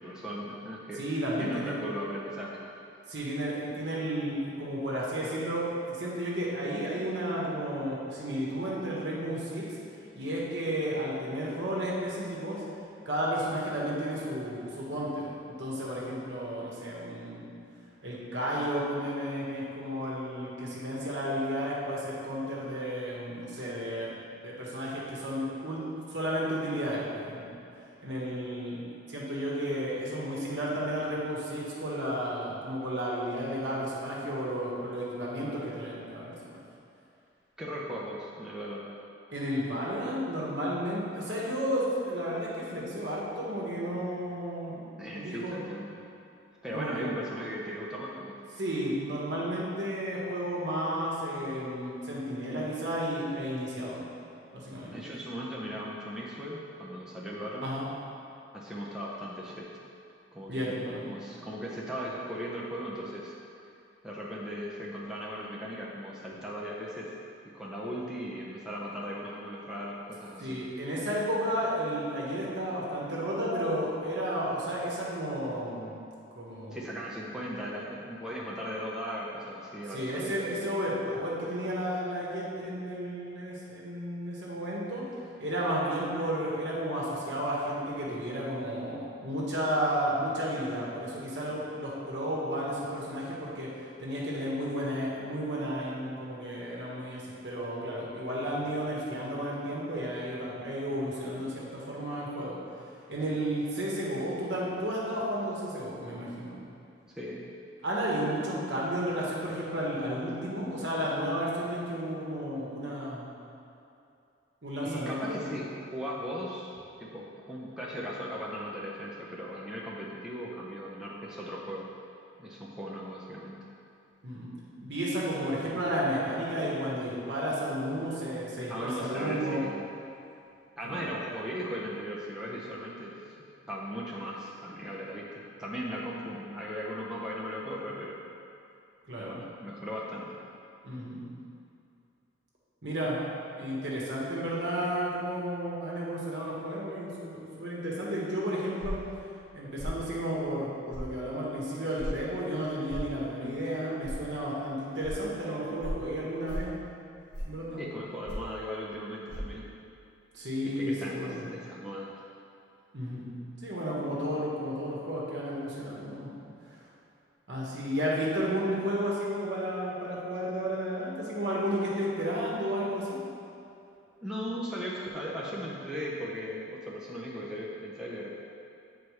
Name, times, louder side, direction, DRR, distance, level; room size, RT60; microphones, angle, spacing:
voice 1, 0.0-1.0 1.4-2.6 37.6-38.9 45.0-46.0 46.6-48.3 54.9-57.8 58.5-59.7 60.3-60.8 61.1-63.3 64.0-67.1 67.5-70.6 76.7-80.4 107.1-107.4 114.8-121.9 122.4-123.7 128.7-129.8 130.8-133.2 133.7-138.3 139.2-140.4 157.8-159.7 160.8-162.1 174.2-178.4, equal, 5° right, -6 dB, 0.6 m, -38 dB
voice 2, 1.0-1.7 3.1-9.7 10.1-12.6 13.0-17.4 18.0-24.1 24.4-27.6 28.0-28.8 29.1-36.3 39.3-44.9 45.1-45.6 46.7-47.1 48.6-54.0 54.5-54.9 57.6-57.9 60.5-61.1 70.4-76.0 76.3-76.8 79.9-85.0 85.4-93.7 94.0-102.6 103.1-106.6 107.8-113.3 114.6-115.6 124.2-124.5 124.8-129.6 130.8-131.0 139.1-139.4 140.8-141.3 142.8-143.2 143.5-149.0 149.5-156.7 157.4-157.8 160.3-161.5 162.9-163.3 163.6-166.3 167.5-173.2, equal, 70° right, -5 dB, 1.3 m, -32 dB
sound 1, 148.8-149.1 149.8-150.0 150.9-151.1 152.0-152.2 152.9-153.1 154.0-154.2 155.0-155.1 155.8-156.0 156.5-156.7 157.3-157.6 158.3-158.5 159.3-159.4, equal, 70° left, 1.1 m, -35 dB
8.3 x 4.6 x 3.2 m, 2.6 s
head